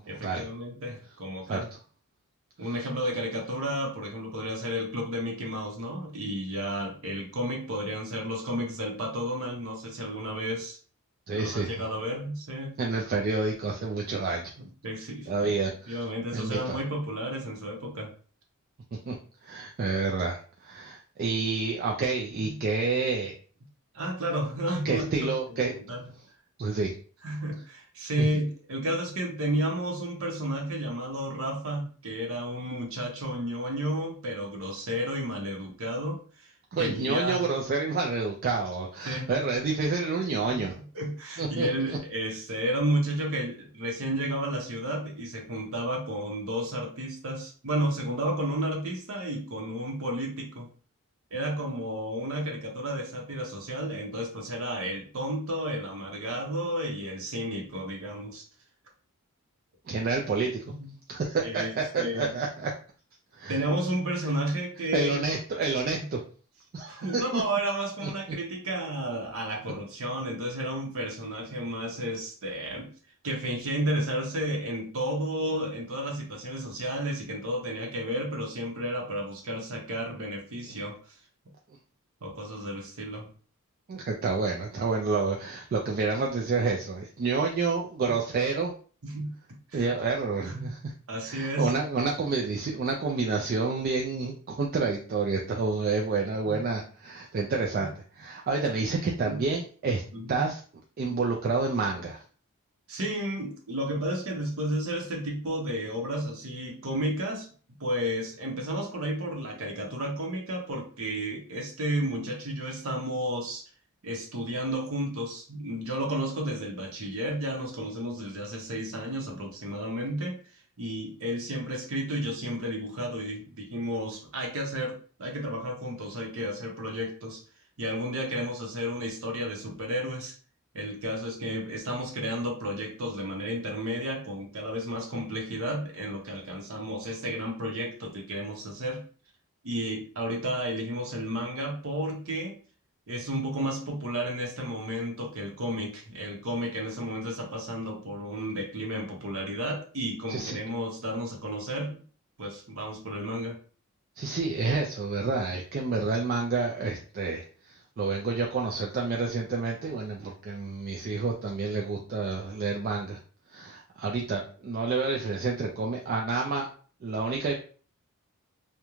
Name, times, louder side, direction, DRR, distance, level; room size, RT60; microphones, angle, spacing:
voice 1, 0.1-1.7 2.6-10.8 11.3-12.8 14.6-15.5 15.9-18.1 22.4-22.6 23.9-25.1 25.9-26.0 27.2-36.5 36.8-37.6 39.0-39.5 40.5-40.6 40.9-50.7 51.3-58.4 60.7-60.9 61.4-61.7 62.0-62.3 63.5-65.2 65.9-66.0 66.9-72.9 73.2-81.0 82.2-83.3 89.0-89.3 89.7-89.9 90.4-90.7 91.1-91.7 96.5-96.6 99.2-99.4 100.1-100.4 102.9-107.5 107.8-113.6 114.0-120.4 120.8-127.4 127.8-130.3 130.7-139.0 139.6-142.5 143.1-152.0 152.4-153.6, equal, 65° right, 1 dB, 0.7 m, -32 dB
voice 2, 11.3-11.7 12.8-14.5 15.3-16.0 16.3-16.8 19.1-19.2 19.4-23.3 24.8-26.0 26.6-26.9 28.2-28.3 36.7-40.7 41.4-42.0 59.9-60.6 61.1-62.7 63.3-63.6 64.9-66.2 66.7-67.4 83.9-88.7 89.7-90.9 91.2-100.0 100.3-100.6 101.0-102.2 150.3-150.6 154.2-163.2 163.5-166.7 167.0-167.5, right 4 dB, 40° right, 0 dB, 0.3 m, -29 dB
2.4 x 2.1 x 3.0 m, 0.40 s
head